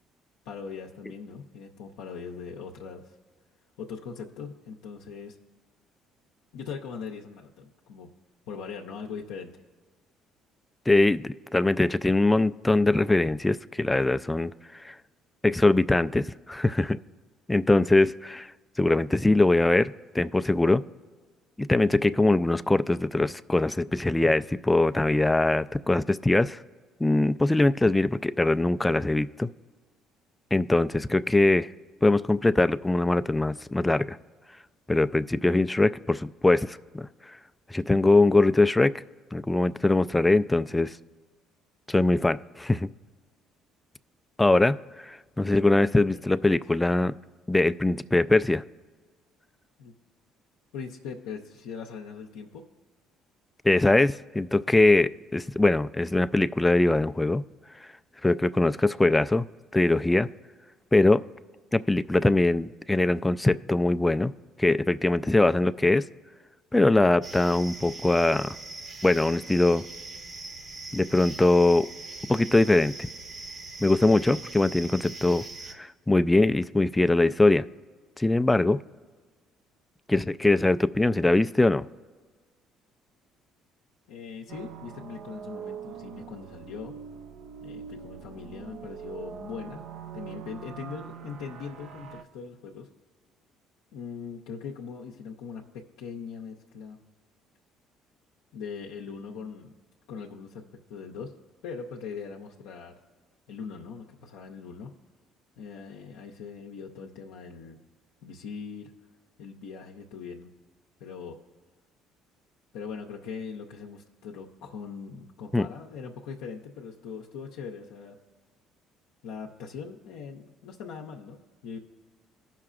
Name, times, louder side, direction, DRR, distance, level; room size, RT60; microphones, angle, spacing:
voice 1, 0.5-3.2 3.8-5.4 6.5-8.1 8.5-9.5 46.1-46.2 49.8-49.9 50.7-52.6 58.4-58.5 84.1-87.0 87.6-89.8 90.1-92.9 93.9-97.0 98.5-99.7 100.1-100.6 100.9-101.3 101.6-103.0 103.5-104.9 105.6-107.8 108.2-108.9 109.4-110.5 111.0-111.4 112.7-118.2 119.2-121.8, left 6 dB, 80° left, 0 dB, 0.6 m, -40 dB
voice 2, 10.9-15.0 15.4-17.0 17.5-18.5 18.8-20.8 21.6-26.6 27.0-29.5 30.5-31.7 32.0-34.2 34.9-37.1 37.7-39.0 39.3-41.0 41.9-42.9 44.4-47.1 47.5-48.6 53.6-57.4 57.8-57.9 58.2-59.5 59.7-60.3 60.9-61.2 61.7-64.3 64.6-66.1 66.7-68.6 69.0-69.8 70.9-71.9 72.3-73.1 73.8-75.4 75.7-77.6 78.2-78.8 80.1-81.8 115.5-115.7, left 2 dB, 10° left, 13 dB, 0.3 m, -22 dB
sound 1, 67.2-75.7, right 3 dB, 45° right, 1.1 m, -41 dB
sound 2, 84.5-92.2, right 7 dB, 65° right, 0.5 m, -43 dB
16.5 x 5.8 x 2.5 m, 1.4 s
hypercardioid pair, 65°, 0 cm